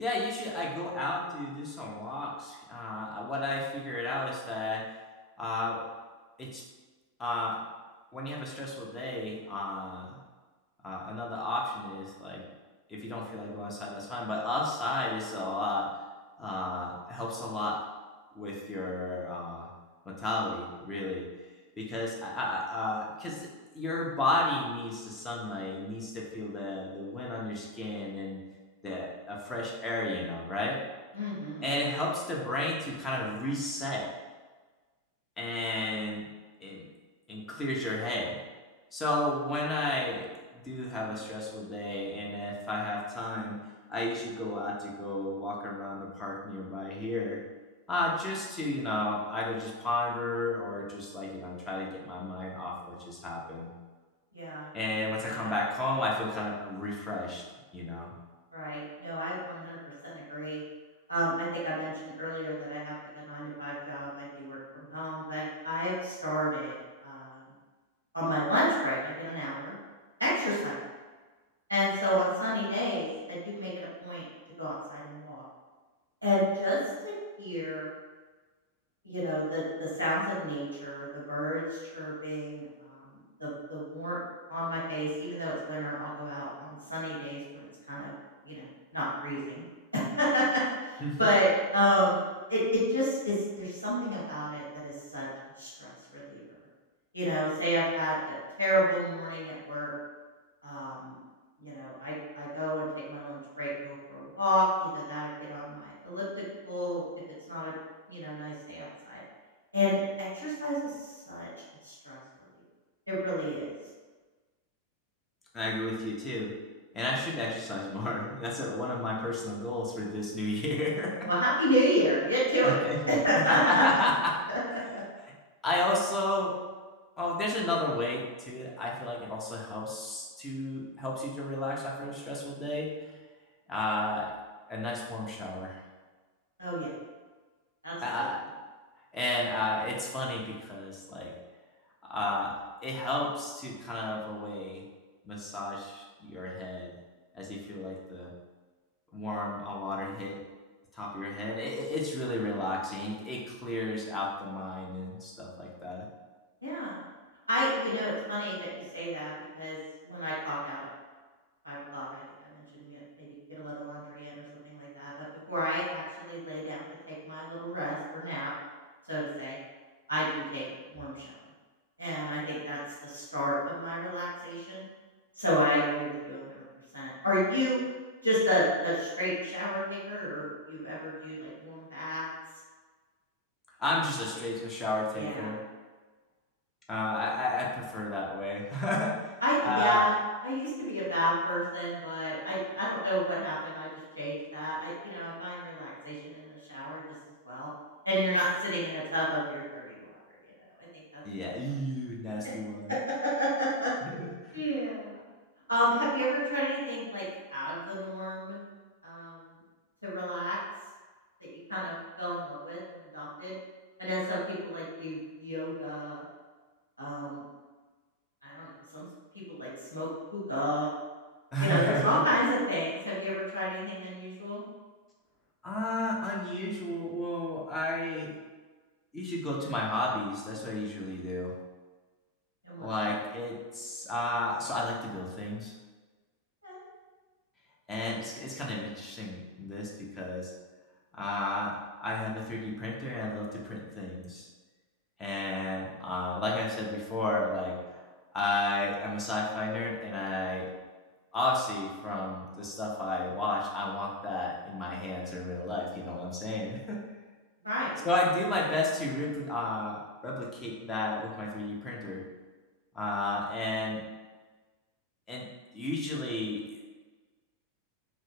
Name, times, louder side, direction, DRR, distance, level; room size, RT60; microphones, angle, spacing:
voice 1, 0.0-4.8 5.4-5.8 6.4-6.6 7.2-7.6 8.1-10.2 10.8-12.4 12.9-15.9 16.4-17.8 18.3-19.7 20.1-21.3 21.8-23.5 23.7-28.4 28.8-30.8 31.6-34.1 35.4-36.3 36.6-36.9 37.3-38.4 38.9-40.3 40.5-43.6 43.9-47.4 47.9-53.7 54.7-57.4 57.7-58.1 91.0-91.2 115.5-116.5 116.9-121.3 122.6-124.4 125.6-126.5 127.2-133.2 133.7-134.3 134.7-135.8 138.0-138.4 139.1-141.3 142.1-144.8 145.2-146.9 147.3-148.3 149.1-150.4 150.9-156.1 183.8-185.6 186.9-189.3 189.6-190.1 201.2-202.9 204.1-204.6 221.5-222.2 225.6-228.3 229.1-231.5 232.8-235.7 237.9-240.5 241.1-244.5 245.2-247.8 248.3-250.7 251.3-257.0 258.0-262.2 262.9-264.0 265.3-265.5 265.7-266.8, left 2 dB, 20° left, -4 dB, 0.6 m, -33 dB
voice 2, 31.1-31.7 54.3-54.7 55.2-55.5 58.5-59.8 60.0-60.6 61.1-66.7 67.0-67.4 68.1-69.8 70.2-70.8 71.7-74.2 74.6-75.4 76.2-77.9 79.0-84.2 84.5-88.1 88.4-89.6 89.9-92.2 92.5-95.3 95.6-96.4 97.1-99.9 100.6-101.1 101.6-106.2 106.6-107.0 107.5-107.7 108.1-109.2 109.7-111.5 111.8-112.2 113.1-113.7 121.2-122.7 123.1-124.1 124.5-124.6 124.9-125.0 136.6-136.9 137.8-137.9 156.6-157.0 157.5-159.8 160.0-160.9 161.6-168.5 169.1-169.6 170.1-170.6 170.9-171.2 172.0-174.8 175.4-176.6 176.9-177.8 178.2-182.3 185.2-185.5 189.4-190.1 190.4-193.9 194.1-197.0 197.4-197.7 198.0-200.1 200.9-201.2 202.9-203.9 204.5-205.2 205.7-207.2 207.5-208.6 209.0-209.5 210.0-210.6 211.4-213.5 214.0-216.2 217.0-217.4 218.4-219.0 219.5-220.9 221.6-224.6 232.6-233.1 236.6-236.8 257.6-258.0, equal, 90° right, -7 dB, 1.1 m, -31 dB
3.0 x 2.0 x 3.2 m, 1.3 s
figure-of-eight pair, 90°, 0 cm